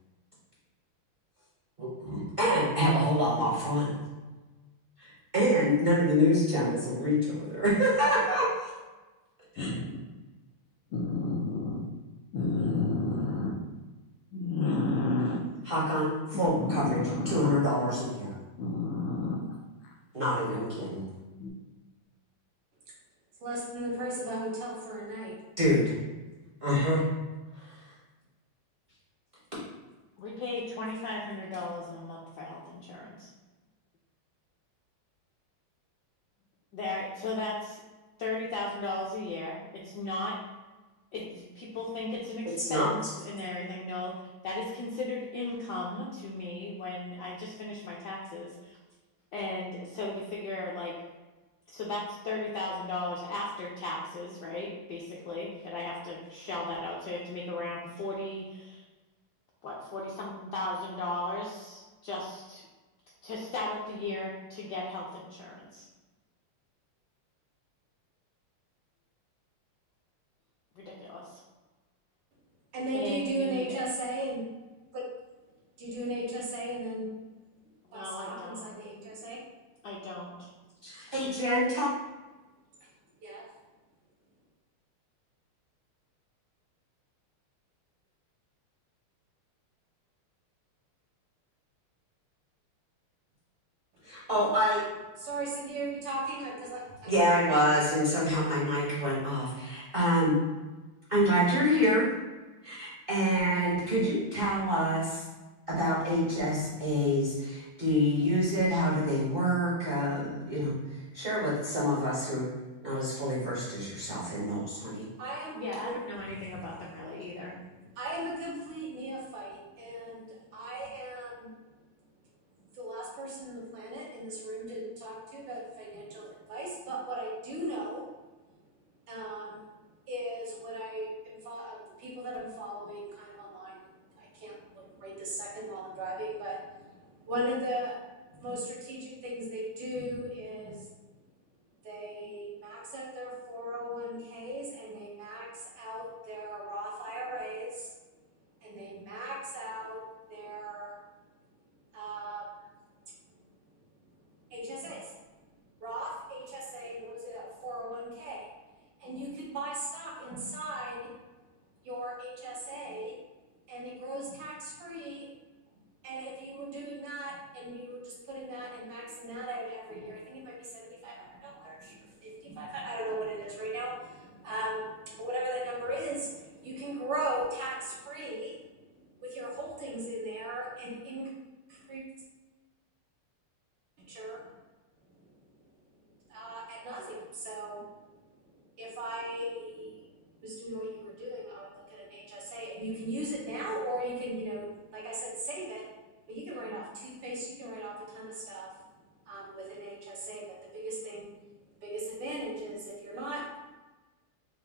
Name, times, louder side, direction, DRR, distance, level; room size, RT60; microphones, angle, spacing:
voice 1, 1.8-3.9 5.0-8.7 9.5-9.7 15.6-18.3 20.1-21.1 25.6-25.9 26.6-27.0 27.6-27.7 42.6-42.9 80.8-81.9 94.0-94.8 97.1-100.4 101.1-102.1 102.6-105.2 105.7-110.8 111.1-112.5 112.8-115.1, equal, 60° right, -8 dB, 0.5 m, -27 dB
sound 1, 9.6-10.0 10.9-11.8 12.3-13.6 14.3-15.4 16.3-17.6 18.6-19.5 21.4-21.5, left 3 dB, 90° left, 1.6 m, -30 dB
voice 2, 23.4-25.4 72.7-74.4 74.9-75.0 75.8-77.1 77.9-79.4 83.2-83.4 95.2-97.1 97.4-97.6 115.0-115.6 117.5-121.6 122.6-128.0 129.1-129.6 130.1-133.9 134.2-138.0 138.3-140.9 141.8-147.9 148.6-150.0 150.3-151.0 151.9-152.7 154.5-155.1 155.8-158.5 159.0-161.1 161.8-163.2 163.7-165.3 166.0-181.3 181.7-182.0 184.1-184.5 186.3-187.9 188.8-190.1 190.4-195.9 196.3-198.7 199.3-201.3 201.8-203.4, right 1 dB, 85° right, -5 dB, 1.9 m, -38 dB
voice 3, 30.2-33.3 36.7-37.8 38.2-40.3 41.1-44.1 44.4-48.8 49.3-50.9 51.7-58.8 59.6-62.6 63.2-65.9 70.8-71.4 72.9-73.7 77.9-78.7 79.8-80.5 115.5-117.6, left 2 dB, 70° left, -5 dB, 1.0 m, -36 dB
5.3 x 2.1 x 3.4 m, 1.2 s
omnidirectional pair, 2.4 m